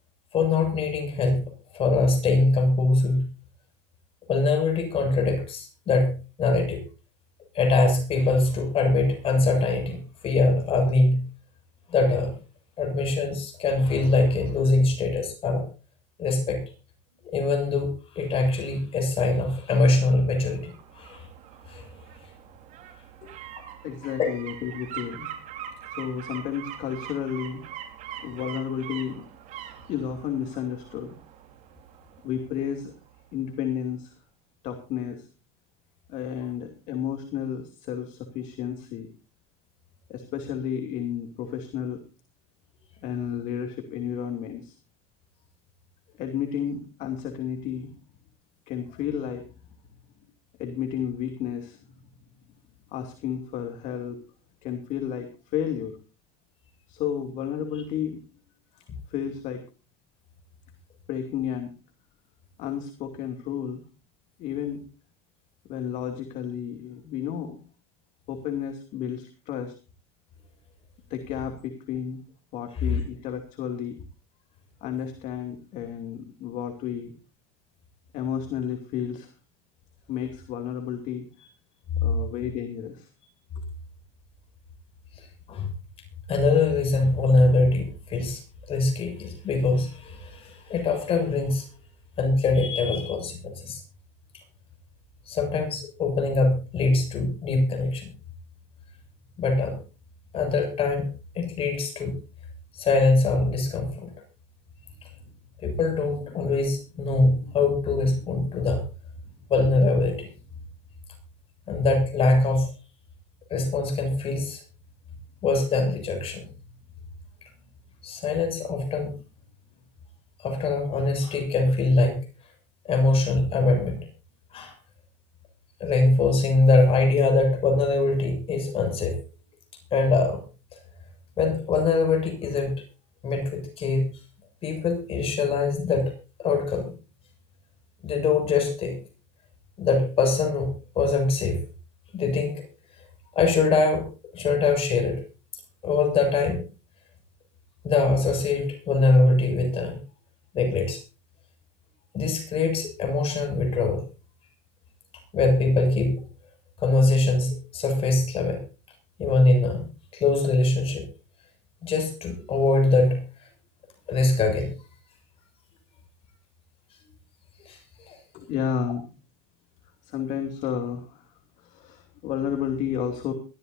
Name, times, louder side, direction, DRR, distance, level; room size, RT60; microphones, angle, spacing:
voice 1, 0.3-1.4 1.7-3.3 4.3-6.8 7.5-10.0 10.2-11.3 11.9-12.3 12.8-15.6 16.2-16.6 17.2-21.2 21.7-21.8 24.0-24.1 85.5-85.7 86.3-88.4 88.7-91.6 92.2-93.8 95.3-98.1 99.4-99.8 100.3-101.1 101.3-102.1 102.7-104.1 105.6-108.8 109.5-110.3 111.7-112.7 113.5-114.6 115.4-116.5 118.0-119.1 120.4-122.2 122.9-124.0 124.5-124.7 125.8-129.2 129.9-130.4 131.4-132.7 133.2-134.1 134.6-136.1 136.4-136.9 138.0-139.0 139.8-141.6 142.1-142.5 143.3-144.1 144.3-145.2 145.8-146.6 147.8-150.0 150.5-151.0 152.1-154.0 155.3-156.2 156.8-158.6 159.2-159.8 160.1-161.0 161.8-163.2 164.1-164.7 167.6-168.2, left 3 dB, 40° left, 4 dB, 6.8 m, -23 dB
sound 1, 20.4-33.2 33.6-33.7, right 10 dB, 55° right, 4.1 m, -43 dB
voice 2, 23.6-25.3 25.9-27.6 28.2-29.2 29.8-31.2 32.2-32.9 33.3-34.1 34.6-35.3 36.1-39.1 40.1-42.0 43.0-44.7 46.2-47.9 48.7-49.5 50.6-51.8 52.9-54.2 54.6-56.0 56.9-58.2 59.1-59.6 61.1-61.7 62.6-63.8 64.4-64.8 65.7-67.7 68.3-69.7 71.1-72.2 72.5-74.0 74.8-77.1 78.1-79.3 80.1-81.3 82.0-83.1 168.3-169.0 170.0-171.3 171.6-173.3, left 8 dB, 55° left, 5 dB, 2.7 m, -32 dB
22.5 x 14.0 x 2.7 m, 0.32 s
supercardioid pair, 120°, 15 cm